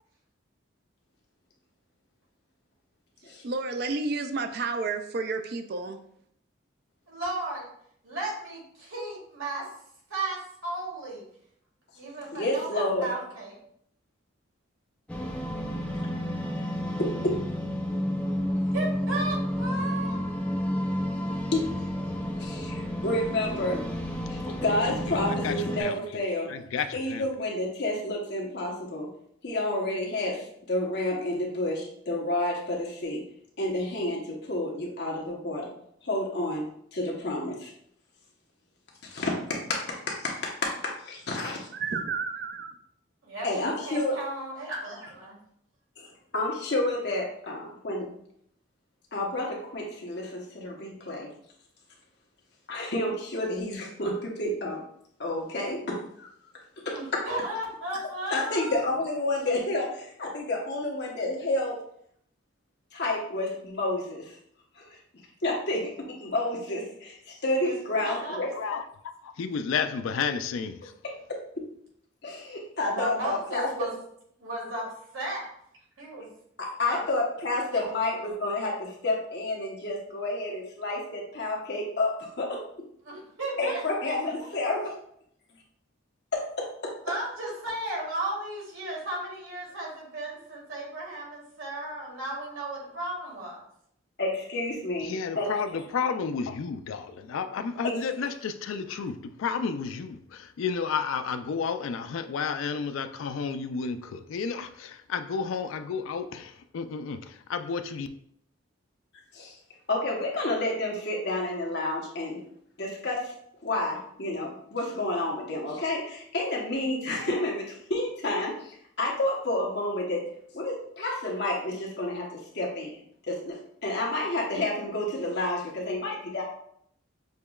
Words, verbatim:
Lord, let me use my power for your people. Lord, let me keep my fast holy. Even if yes, I don't Lord. Know okay. Remember, God's promises never fail. Even now. When the test looks impossible, He already has the ram in the bush, the rod for the sea, and the hand to pull you out of the water. Hold on to the promise. Yep. And I'm sure, I'm sure that uh, when our brother Quincy listens to the replay, I'm sure that he's going to be uh, okay. I think the only one that held, I think the only one that held tight was Moses. I think Moses stood his ground for it. He was laughing behind the scenes. I thought Moses was was upset. He was. I thought Pastor Mike was going to have to step in and just go ahead and slice that pound cake up. Abraham and Sarah. I'm just saying, all these years, how many years has it been since Abraham and Sarah? And now we know what the problem was. Excuse me. Yeah, the problem the problem was you, darling. I, I, I, let's just tell the truth. The problem was you. You know, I, I I go out and I hunt wild animals. I come home, you wouldn't cook. You know, I go home, I go out. Mm-mm-mm. I bought you the. Okay, we're gonna let them sit down in the lounge and discuss why, you know, what's going on with them. Okay. In the meantime, in between time, I thought for a moment that well, Pastor Mike was just gonna have to step in. Just, and I might have to have him go to the lounge because they might be that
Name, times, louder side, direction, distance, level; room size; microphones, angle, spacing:
voice 1, 3.2-6.0 41.7-42.8, right 4 dB, 50° right, 0.4 m, -31 dB
voice 2, 7.1-7.7 8.0-9.7 10.1-11.2 12.0-13.6 18.7-20.3 43.2-45.4 56.9-58.8 67.9-68.6 72.9-73.9 74.4-74.9 75.1-75.5 76.0-76.3 76.9-77.0 77.7-77.9 83.0-84.5 87.1-93.6, right 2 dB, 80° right, 1.8 m, -35 dB
voice 3, 12.3-13.1 15.9-16.1 17.0-17.4 21.5-21.7 22.4-23.8 24.3-26.5 26.9-29.1 29.4-33.2 33.6-35.7 36.0-36.6 36.9-37.7 39.1-41.6 43.4-44.2 46.0-46.1 46.3-48.1 49.1-51.3 52.7-54.8 55.2-56.3 56.8-57.0 58.3-61.8 62.9-64.4 64.8-64.9 65.4-68.5 71.0-71.1 72.2-73.7 76.6-82.6 83.6-84.9 86.3-86.4 94.2-95.5 97.8-97.9 109.3-109.5 109.9-112.4 112.8-113.3 113.6-120.2 120.5-122.9 123.2-126.4, left 2 dB, 55° left, 1.0 m, -30 dB
sound 1, 15.1-25.8, equal, 5° left, 0.5 m, -31 dB
voice 4, 24.4-26.0 26.5-27.3 68.6-70.9 95.0-108.1, left 6 dB, 75° left, 0.3 m, -32 dB
6.5 x 3.0 x 2.3 m
head